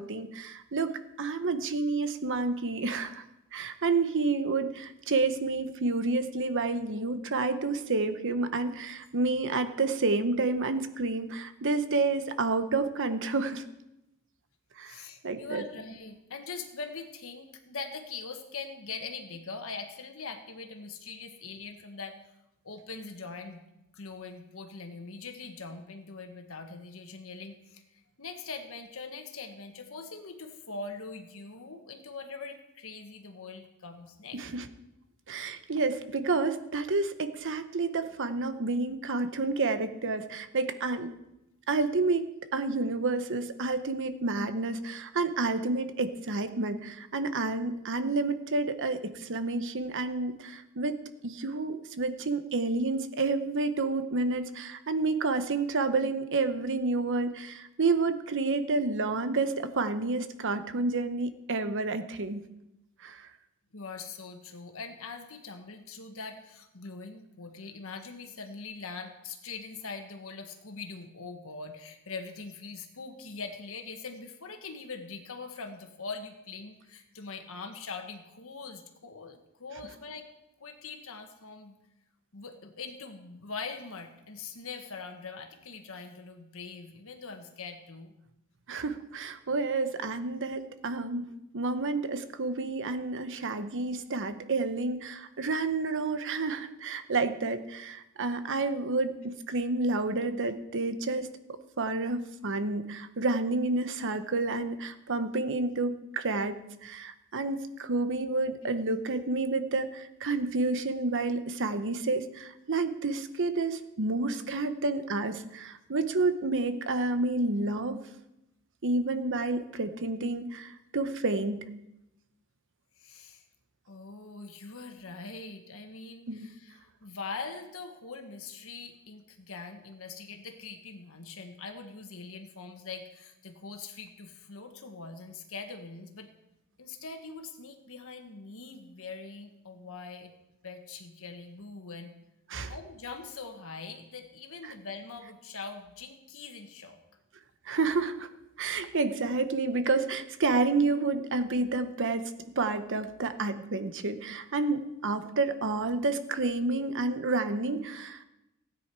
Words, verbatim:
routine. Look, I'm a genius monkey. And he would chase me furiously while you try to save him and me at the same time and scream, this day is out of control. Like You are that. right. And just when we think that the chaos can get any bigger, I accidentally activate a mysterious alien from that opens a giant glowing portal and you immediately jump into it without hesitation, yelling, next adventure, next adventure, forcing me to follow you into whatever crazy the world comes next. Yes, because that is exactly the fun of being cartoon characters. Like un- ultimate uh, universes, ultimate madness, and ultimate excitement, and un- unlimited uh, exclamation, and with you switching aliens every two minutes and me causing trouble in every new world, we would create the longest, funniest cartoon journey ever, I think. You are so true. And as we tumble through that glowing portal, imagine we suddenly land straight inside the world of Scooby Doo. Oh God, where everything feels spooky yet hilarious. And before I can even recover from the fall, you cling to my arm, shouting, Ghost, Ghost, Ghost, when I quickly transform w- into wild mud and sniff around, dramatically trying to look brave, even though I'm scared too. Oh yes, and that um, moment Scooby and uh, Shaggy start yelling, "Run, no, run!" like that, uh, I would scream louder that they just for a fun, running in a circle and pumping into cracks. And Scooby would uh, look at me with the confusion while Shaggy says, like this kid is more scared than us, which would make uh, me laugh even while pretending to faint. Oh, you are right. I mean, while the whole Mystery Inc gang investigate the creepy mansion, I would use alien forms like the ghost freak to float through walls and scare the villains, but instead you would sneak behind me wearing a white bedsheet yelling boo, and I would jump so high that even the Velma would shout jinkies in shock. Exactly, because scaring you would uh, be the best part of the adventure. And after all the screaming and running,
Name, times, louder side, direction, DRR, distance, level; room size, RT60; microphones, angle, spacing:
voice 1, 0.0-3.2 3.5-13.6 14.8-15.6 34.3-34.7 35.3-41.1 41.7-51.0 51.2-62.4 63.0-63.3 88.7-101.3 101.8-118.0 118.8-121.7 126.3-126.5 142.5-142.7 147.7-148.3 148.6-152.3 152.6-158.2, right 3 dB, 60° right, 10 dB, 1.0 m, -29 dB
voice 2, 14.9-22.2 22.6-23.6 23.9-27.8 28.2-34.4 63.7-80.3 80.6-81.8 82.3-88.1 123.0-123.4 123.9-136.3 136.8-140.3 140.6-142.1 142.7-147.0, left 4 dB, 65° left, 6 dB, 1.6 m, -42 dB
16.5 x 9.6 x 4.7 m, 0.88 s
head